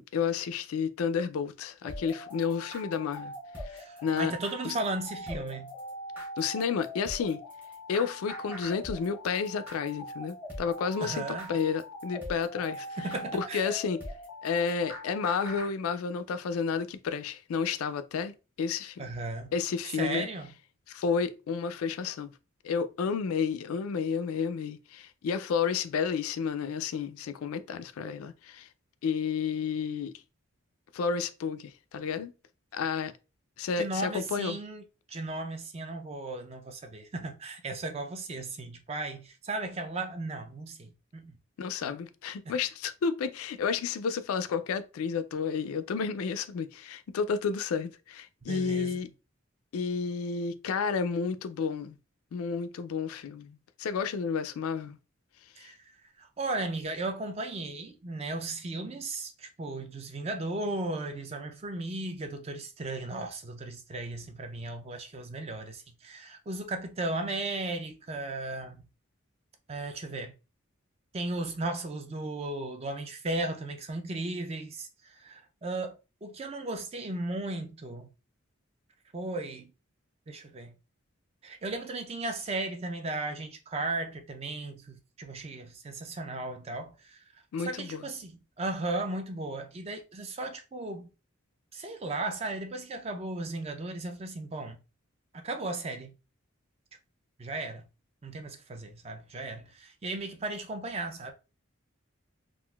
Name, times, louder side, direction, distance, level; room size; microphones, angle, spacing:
voice 1, 0.0-3.3 3.6-4.3 4.6-4.8 6.4-7.4 7.9-12.9 13.3-14.0 14.4-19.0 19.5-20.3 20.9-22.3 22.6-28.7 29.0-30.2 30.9-32.3 32.7-33.1 33.6-34.6 41.6-49.1 49.7-52.0 52.3-55.0 55.6-55.7 87.5-88.0, left 6 dB, 85° left, 0.3 m, -31 dB
sound 1, 1.8-15.7, equal, 10° right, 0.8 m, -42 dB
voice 2, 3.7-5.7 11.0-11.5 13.0-13.8 19.0-19.5 19.9-20.5 33.8-34.8 35.1-41.3 42.5-42.6 48.4-49.0 55.6-55.7 56.2-68.8 69.7-70.3 71.1-78.1 79.1-79.7 80.3-80.7 81.4-87.2 87.6-91.1 91.7-94.8 95.4-96.1 97.4-97.9 98.2-101.3, right 2 dB, 30° right, 0.4 m, -36 dB
3.6 x 2.4 x 2.3 m
head